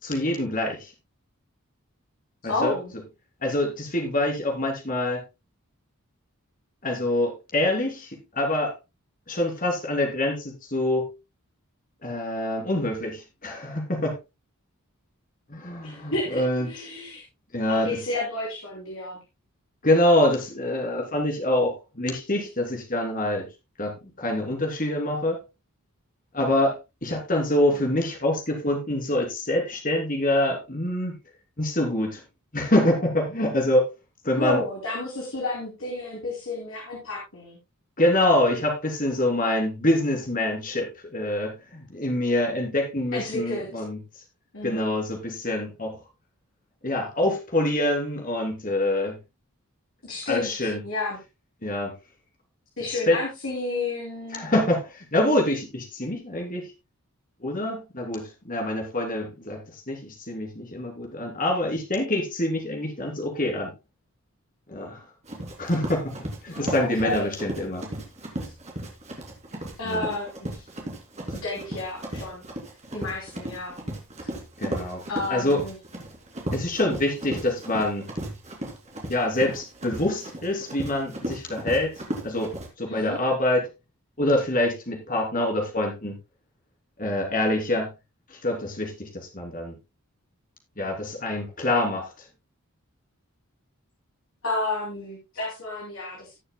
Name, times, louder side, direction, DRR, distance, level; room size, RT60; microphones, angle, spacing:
voice 1, 0.0-0.9 2.4-2.7 3.4-5.2 6.8-8.7 9.3-11.1 12.0-14.2 15.5-16.7 17.5-18.0 19.8-23.5 23.8-25.4 26.3-31.2 31.6-32.2 32.5-33.9 34.2-34.6 38.0-44.0 44.6-46.0 46.8-49.2 50.3-50.8 51.6-51.9 53.1-53.2 54.3-56.7 57.4-63.7 64.7-65.0 65.6-66.1 66.4-67.8 69.8-70.1 74.6-75.0 75.3-75.6 76.5-78.1 79.1-82.5 82.8-83.7 84.2-86.1 87.0-87.9 88.3-89.7 90.8-92.1, left 1 dB, 35° left, 2 dB, 3.0 m, -25 dB
voice 2, 2.4-2.9 15.8-17.2 17.7-19.2 27.7-27.9 34.3-37.6 43.1-43.8 44.5-44.9 50.0-51.2 52.8-54.4 66.5-67.3 69.8-70.7 71.3-72.4 72.9-73.7 75.1-75.7 82.9-83.2 94.4-96.3, left 2 dB, 60° left, -2 dB, 3.0 m, -31 dB
Run, 65.2-82.7, right 1 dB, 30° right, 2.8 m, -35 dB
19.0 x 6.7 x 2.2 m, 0.24 s
head